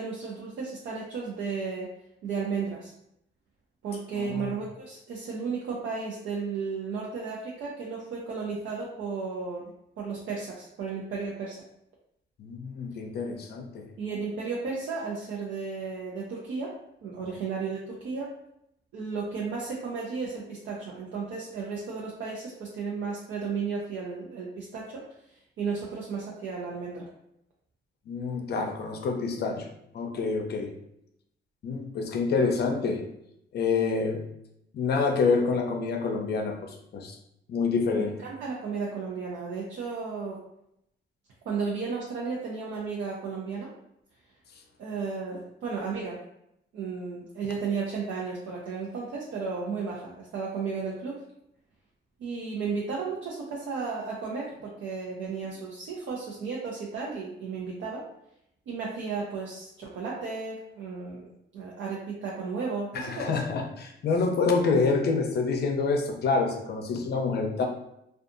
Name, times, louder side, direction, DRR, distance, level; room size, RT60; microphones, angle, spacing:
voice 1, 0.0-1.9 2.2-2.9 3.8-9.7 10.0-11.6 14.0-16.7 17.0-18.3 18.9-27.1 37.9-40.4 41.5-43.7 44.8-46.2 46.7-51.2 52.2-58.0 58.7-63.4, right 5 dB, 70° right, -4 dB, 0.5 m, -34 dB
voice 2, 4.1-4.5 12.4-13.8 28.1-29.6 29.9-30.7 31.6-33.0 33.5-34.2 34.7-37.2 37.5-38.1 62.9-67.7, left 4 dB, 55° left, 3 dB, 0.5 m, -27 dB
2.5 x 2.3 x 2.5 m, 0.79 s
cardioid pair, 90°, 20 cm